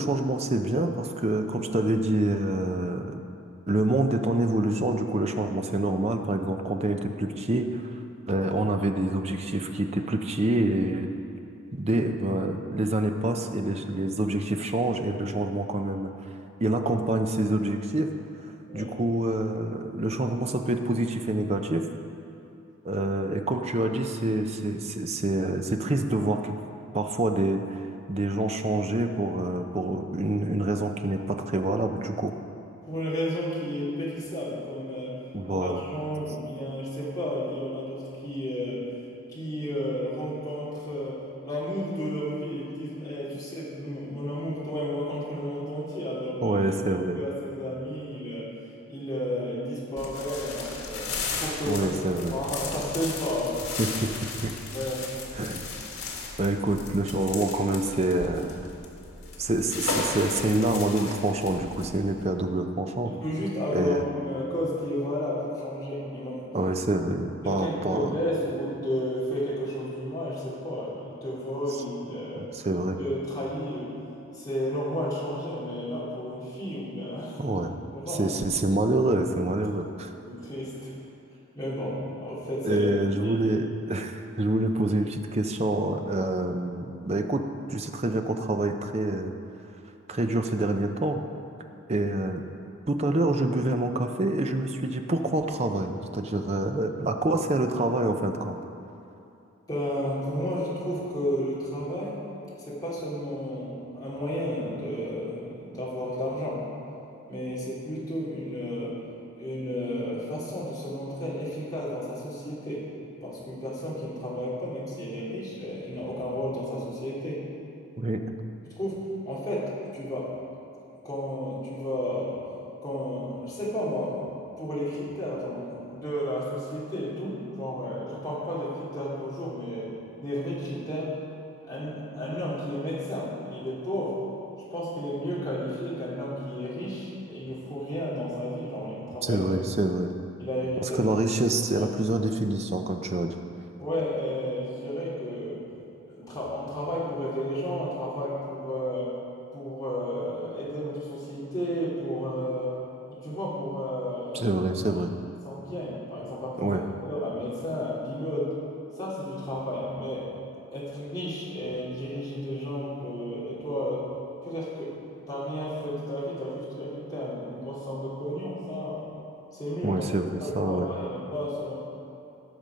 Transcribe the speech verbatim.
changement, c'est bien parce que, comme je t'avais dit, euh, le monde est en évolution. Du coup, le changement, c'est normal. Par exemple, quand on était plus petit, euh, on avait des objectifs qui étaient plus petits et dès, euh, les années passent et les, les objectifs changent et le changement, quand même, il accompagne ces objectifs. Du coup, euh, le changement, ça peut être positif et négatif. Euh, et comme tu as dit, c'est c'est- c'est- c'est- c'est triste de voir que parfois des, des gens changer pour, euh, pour une, une raison qui n'est pas très valable, du coup. Pour une raison qui est périssable, comme euh, Voilà. l'argent, ou bien, je sais pas, il y en a d'autres qui, euh, qui euh, rencontrent euh, l'amour de leur vie. Ils disent, eh, tu sais, mon mon amour, toi et moi contre le monde entier. Alors, euh, Ouais, il c'est s'en vrai. veut à ses amis, il, euh, il, euh, il disparaît euh, pour que Ouais, c'est vrai. ah, ça ne paye pas. Euh, Bah, écoute, le changement, quand même, c'est euh, c'est c'est- c'est- c'est une arme à double tranchant, du coup, c'est une épée à double tranchant. Tu peux juste Et avoir une euh, cause qui est valable pour changer un minimum. ouais, c'est vrai. Quelqu'un Par, qui te par, blesse ou te fait quelque chose du mal, je sais pas, il te vole, il, euh, c'est il vrai. te trahit, c'est normal de changer, mais là, pour une fille ou bien, Ouais. C'est voilà, c'est- c'est malheureux, c'est malheureux. c'est triste. Mais bon, en fait, c'est la Et je vie. voulais, je voulais poser une petite question. Euh, bah écoute, tu sais très bien qu'on travaille très, très dur ces derniers temps. Et euh, tout à l'heure, je buvais mon café et je me suis dit, pourquoi on travaille? C'est-à-dire, euh, à quoi sert le travail en fin de compte? Ben, pour moi, je trouve que le travail, c'est pas seulement un moyen de d'avoir de l'argent, mais c'est plutôt une, euh, une euh, façon de se montrer efficace dans sa société. Parce qu'une personne qui ne travaille pas, même si elle est riche, euh, elle n'a aucun rôle dans sa société. Oui, Je trouve, en fait, tu vas, quand tu vas, quand, je sais pas moi, pour les critères dans- de la société et tout, genre, euh, je parle pas des critères toujours, mais des vrais critères, un, un homme qui est médecin, il est pauvre, je pense qu'il est mieux qualifié qu'un homme qui est riche et il ne faut rien dans sa vie, genre, il ne c'est travaille vrai, pas. c'est vrai. Il a Parce hérité que la de... richesse, c'est à plusieurs définitions, comme tu as dit. Ouais, euh, je dirais que tra- on travaille pour aider les gens, on travaille pour, euh, pour euh, aider notre société, pour, euh, tu vois, pour C'est euh, vrai, c'est vrai. son bien. Par exemple, un Ouais, professeur, un médecin, un pilote, ça c'est du travail. Mais être riche et diriger des gens que, et toi, peut-être que t'as rien fait de ta vie, tu as juste hérité un- une grosse somme de pognon, ça, c'est nul. ouais, Dans c'est vrai, ce cas, le ça, ouais. travail n'est pas selon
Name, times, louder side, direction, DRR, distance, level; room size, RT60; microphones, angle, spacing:
voice 1, 0.0-3.2 3.7-7.9 8.3-11.1 11.7-16.1 16.6-18.1 18.7-21.9 22.8-26.5 26.9-27.8 28.1-32.3 35.3-35.8 46.4-47.2 51.7-52.3 53.8-54.1 54.4-54.5 55.4-55.7 56.4-58.6 59.4-63.1 63.7-64.0 66.5-68.2 72.4-73.0 77.4-77.7 78.1-80.1 82.6-87.4 87.7-89.3 90.1-91.2 91.9-92.4 92.9-98.6 118.0-118.2 139.2-140.1 140.8-143.3 154.3-155.1 156.6-156.8 169.8-170.9, right 1 dB, 30° right, 6 dB, 0.6 m, -27 dB
voice 2, 32.9-35.1 35.6-38.8 39.3-46.6 47.1-48.5 48.9-51.9 52.3-53.6 54.7-55.1 55.9-56.0 63.0-66.4 67.4-72.5 73.0-73.9 74.3-77.4 77.9-78.3 80.2-80.7 81.5-82.9 83.2-83.4 99.7-102.2 102.6-106.6 107.3-109.0 109.4-112.8 113.2-117.4 118.6-120.3 120.9-122.4 122.8-124.2 124.6-129.9 130.2-131.1 131.7-134.2 134.7-139.4 140.4-141.0 141.8-141.9 143.8-145.6 146.1-149.1 149.5-152.8 153.1-154.4 155.4-158.5 158.9-160.3 160.7-164.1 164.4-164.9 165.3-169.1 169.5-170.0 170.4-171.7, equal, 20° left, -8 dB, 3.0 m, -32 dB
sound 1, 50.0-62.2, left 4 dB, 85° left, 1.8 m, -35 dB
17.5 x 6.1 x 5.2 m, 2.8 s
head